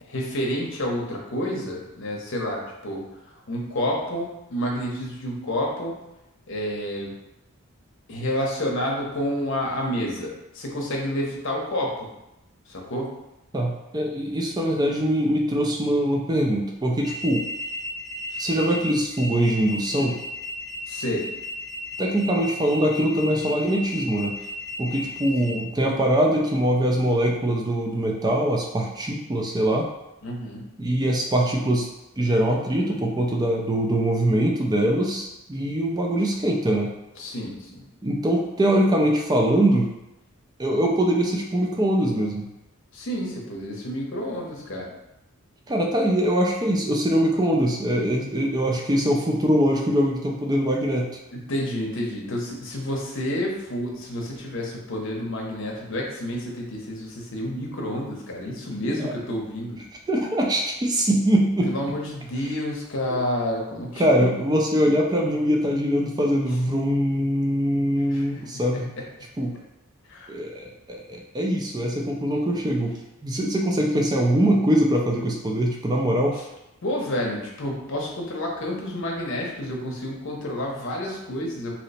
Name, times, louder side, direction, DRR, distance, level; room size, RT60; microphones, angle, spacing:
voice 1, 0.0-5.9 6.5-7.1 8.1-12.1 12.7-13.2 18.3-18.5 20.0-20.1 20.9-21.3 25.4-25.6 30.2-30.6 37.2-37.9 42.9-44.9 51.3-59.8 61.7-64.0 68.1-68.4 68.7-69.0 70.1-70.3 76.3-76.4 76.8-81.8, left 1 dB, 55° left, -1 dB, 0.7 m, -29 dB
voice 2, 13.5-17.4 18.4-20.1 22.0-24.4 24.8-29.9 30.8-31.9 32.2-36.9 38.0-39.9 40.6-42.5 45.7-51.1 59.0-59.1 60.1-61.7 63.1-63.2 64.0-68.9 69.4-69.5 70.3-72.9 73.2-76.4, right 1 dB, 20° right, 0 dB, 0.3 m, -22 dB
sound 1, 17.0-25.5, left 2 dB, 10° left, 0.9 m, -35 dB
2.8 x 2.0 x 4.1 m, 0.90 s
head